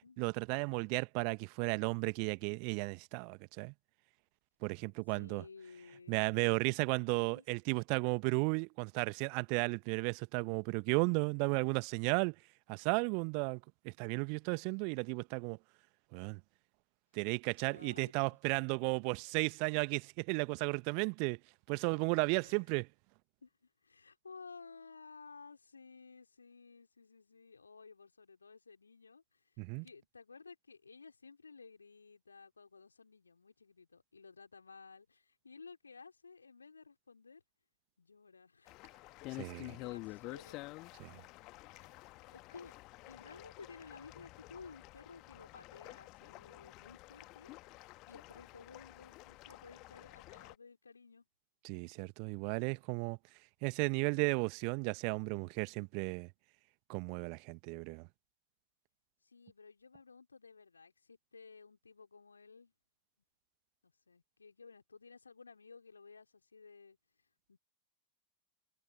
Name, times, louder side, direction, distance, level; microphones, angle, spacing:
voice 1, 0.2-3.7 4.6-5.4 6.1-12.3 12.7-15.6 16.1-16.4 17.1-21.4 21.7-22.9 29.6-29.8 39.3-39.7 41.0-41.1 51.6-53.2 53.6-56.3 56.9-58.1, right 40 dB or more, 45° right, 1.4 m, -34 dB
voice 2, 5.1-6.3 7.3-7.4 11.5-11.8 17.6-18.4 22.4-22.6 23.4-37.4 38.0-38.7 39.5-40.8 41.1-41.2 42.3-42.7 43.1-47.5 48.1-51.3 59.2-62.7 63.8-67.0 67.5-67.6, left 4 dB, 75° left, 5.1 m, -55 dB
sound 1, 38.7-50.6, left 22 dB, 40° left, 1.6 m, -50 dB
figure-of-eight pair, 90°, 0 cm